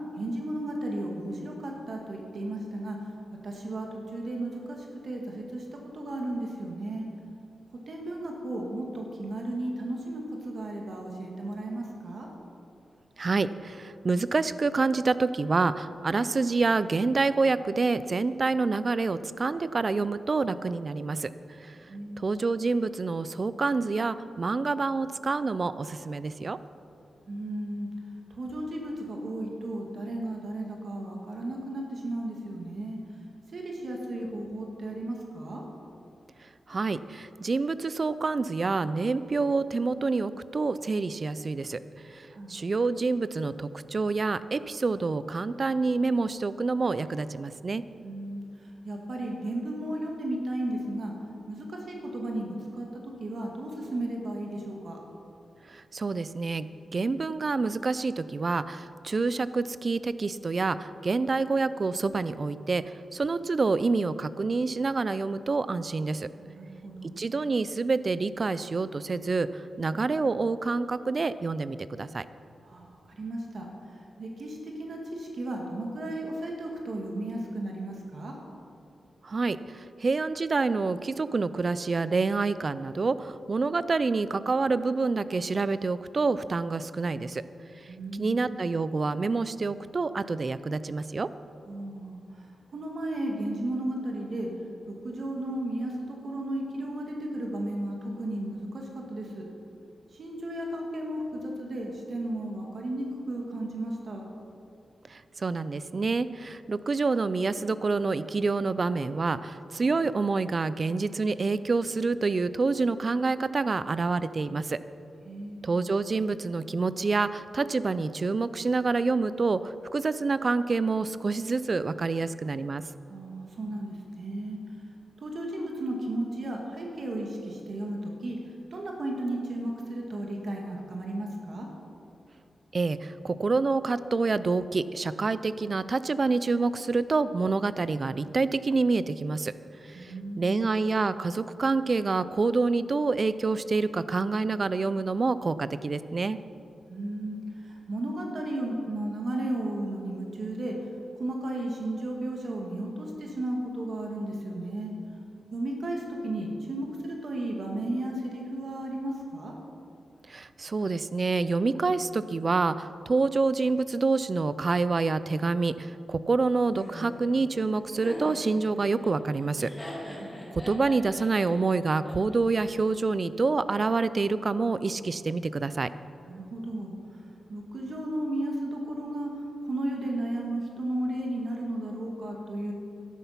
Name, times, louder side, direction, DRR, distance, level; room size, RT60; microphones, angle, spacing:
voice 1, 0.2-3.1 3.4-7.1 7.9-12.3 21.9-22.3 27.3-27.9 28.3-33.0 33.5-35.6 42.3-42.5 48.0-48.4 48.8-51.1 51.5-52.5 52.8-55.0 66.4-67.1 72.6-78.3 87.9-88.4 91.7-92.5 92.7-94.5 94.9-99.5 100.1-104.2 115.2-115.7 123.1-124.6 125.2-128.4 128.7-131.7 139.9-140.7 146.9-150.8 151.2-154.9 155.5-159.5 170.2-170.4 176.3-176.9 177.5-179.3 179.6-182.7, right 1 dB, 60° right, 0 dB, 1.9 m, -34 dB
voice 2, 13.2-21.3 21.6-21.8 22.2-26.6 36.7-41.8 42.1-47.8 55.7-66.3 67.2-72.2 79.2-87.4 88.2-91.3 105.1-114.8 115.6-122.8 132.7-139.5 139.9-146.4 160.3-169.7 170.0-170.2 170.5-175.9, right 4 dB, 40° right, 14 dB, 0.5 m, -27 dB
Laughter, 166.7-172.8, left 1 dB, 10° left, 3.3 m, -42 dB
13.0 x 10.5 x 5.8 m, 2.6 s
wide cardioid pair, 100°, 0 cm